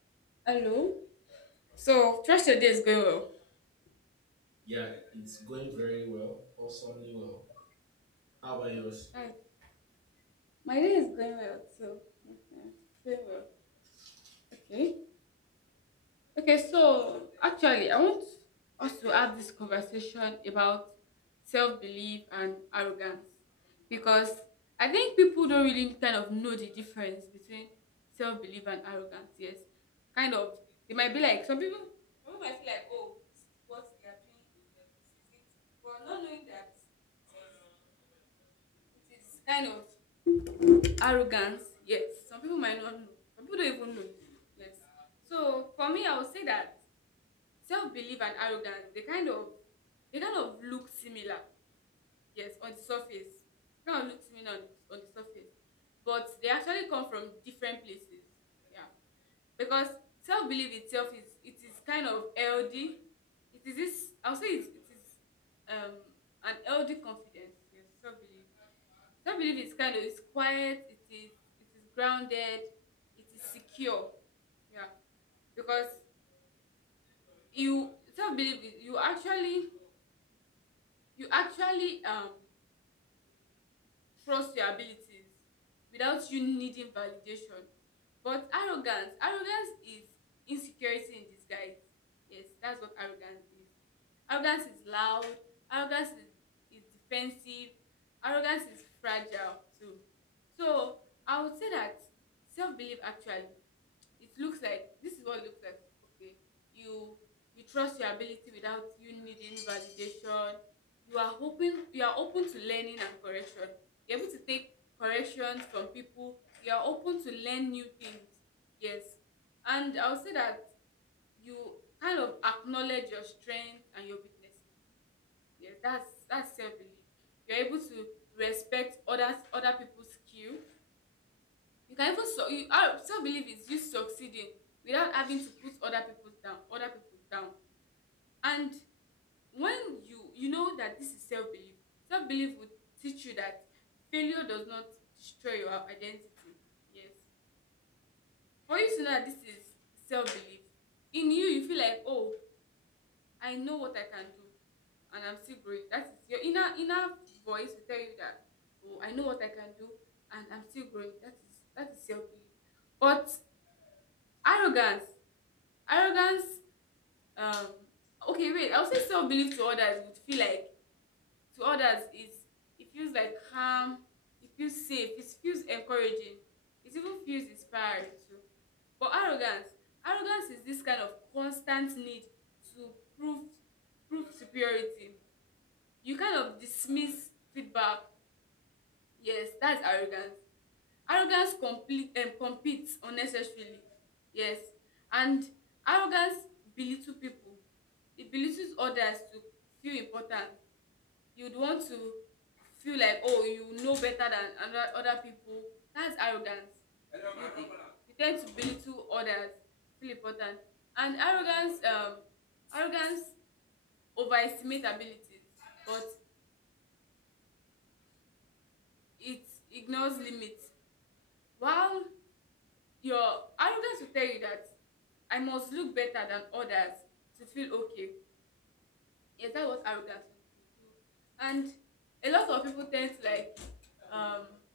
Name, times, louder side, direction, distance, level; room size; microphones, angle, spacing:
voice 1, 0.5-0.9 1.3-1.5 1.8-3.2 9.1-9.3 10.6-12.0 12.2-12.7 13.1-13.4 14.7-14.9 16.4-18.2 18.8-20.8 21.5-23.2 23.9-24.4 24.8-27.2 27.5-27.7 28.2-29.5 30.2-30.5 30.9-31.9 32.3-33.1 33.7-34.2 35.8-36.6 37.3-37.5 39.5-39.8 40.3-43.1 43.4-44.7 45.0-46.7 47.7-49.5 50.1-51.4 52.4-53.3 53.9-55.4 56.1-57.3 57.6-58.0 58.7-58.9 59.6-59.9 60.3-61.2 61.6-63.0 63.6-64.0 64.2-65.0 65.7-66.0 66.4-67.5 68.0-68.1 69.3-70.8 71.1-71.3 72.0-72.6 73.4-74.1 74.7-74.9 75.6-75.9 77.5-77.9 78.2-79.7 81.2-82.3 84.3-85.2 85.9-87.6 88.2-90.0 90.5-91.7 92.3-93.4 94.3-95.4 95.7-96.2 97.1-97.7 98.2-98.8 99.0-100.0 100.6-100.9 101.3-101.9 102.6-103.5 104.4-105.7 106.2-106.3 106.8-107.1 107.7-110.6 111.1-113.7 114.1-114.6 115.0-118.2 118.8-119.0 119.6-120.6 121.4-121.7 122.0-124.2 125.6-126.0 126.3-126.7 127.5-128.0 128.4-129.9 130.3-130.6 132.0-134.5 134.8-136.1 136.4-136.9 137.3-137.5 138.4-138.8 139.5-141.7 142.1-142.7 143.0-143.5 144.1-144.8 145.2-146.2 146.9-147.1 148.7-149.6 150.1-150.6 151.1-152.3 153.4-154.5 155.1-157.1 157.5-158.3 158.8-159.9 160.3-161.3 161.8-162.2 163.0-163.3 164.4-165.0 165.9-166.5 167.4-167.8 168.2-170.6 171.6-172.3 172.9-174.0 174.6-176.4 176.9-178.4 179.0-179.6 180.0-182.2 182.7-182.9 183.2-183.4 184.1-185.1 186.0-187.2 187.5-188.0 189.2-190.3 191.1-193.8 194.3-194.6 195.1-195.5 195.9-196.4 196.8-197.6 198.2-199.4 199.8-200.5 201.4-202.1 202.8-205.6 205.9-206.7 207.1-207.9 208.2-209.5 210.0-210.6 211.0-212.2 212.7-213.3 214.2-215.2 215.6-216.0 219.2-219.4 219.7-220.5 221.6-222.1 223.0-224.6 225.3-226.9 227.5-228.1 229.4-230.2 231.4-231.7 232.2-233.7 234.0-234.6, left 5 dB, 65° left, 0.4 m, -32 dB
voice 2, 4.6-7.5 8.4-9.1 14.0-14.4, right 1 dB, 85° right, 1.0 m, -40 dB
3.2 x 2.3 x 2.6 m
head